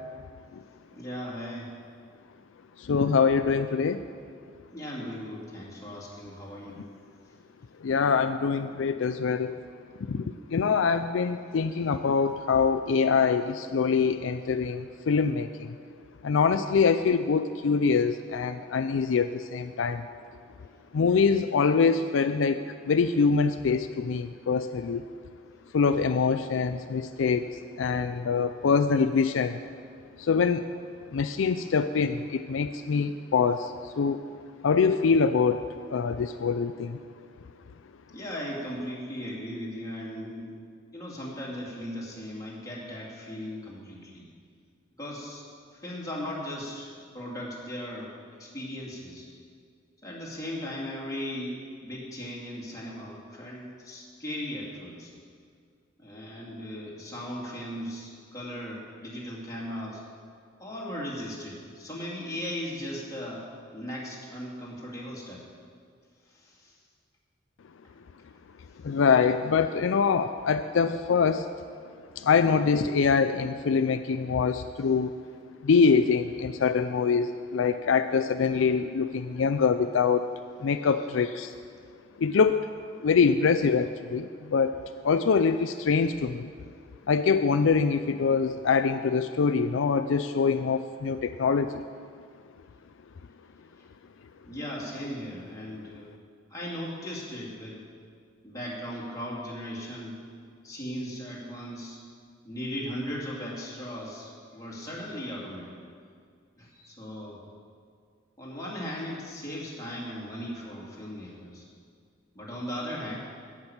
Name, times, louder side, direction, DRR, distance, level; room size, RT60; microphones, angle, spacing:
voice 1, 0.9-1.7 4.7-6.8 20.6-20.7 38.1-40.6 40.9-44.2 45.0-45.4 45.8-46.9 47.1-48.1 48.4-49.3 50.0-55.1 56.0-60.0 60.6-65.4 66.3-66.8 93.8-93.9 94.5-96.1 96.5-97.8 98.4-100.2 100.6-102.0 102.4-105.8 106.6-107.4 108.4-111.7 112.3-113.2, equal, 20° left, -5 dB, 2.7 m, -37 dB
voice 2, 2.8-4.0 7.8-9.6 10.1-15.8 16.2-20.0 20.9-25.0 25.7-29.6 30.2-30.7 31.1-34.2 34.6-35.6 35.9-37.0 68.8-71.5 72.2-75.1 75.6-80.3 80.6-81.5 82.2-82.6 83.0-84.8 85.0-86.5 87.1-91.8, left 5 dB, 70° left, 9 dB, 0.4 m, -24 dB
16.5 x 6.1 x 7.2 m, 2.1 s
head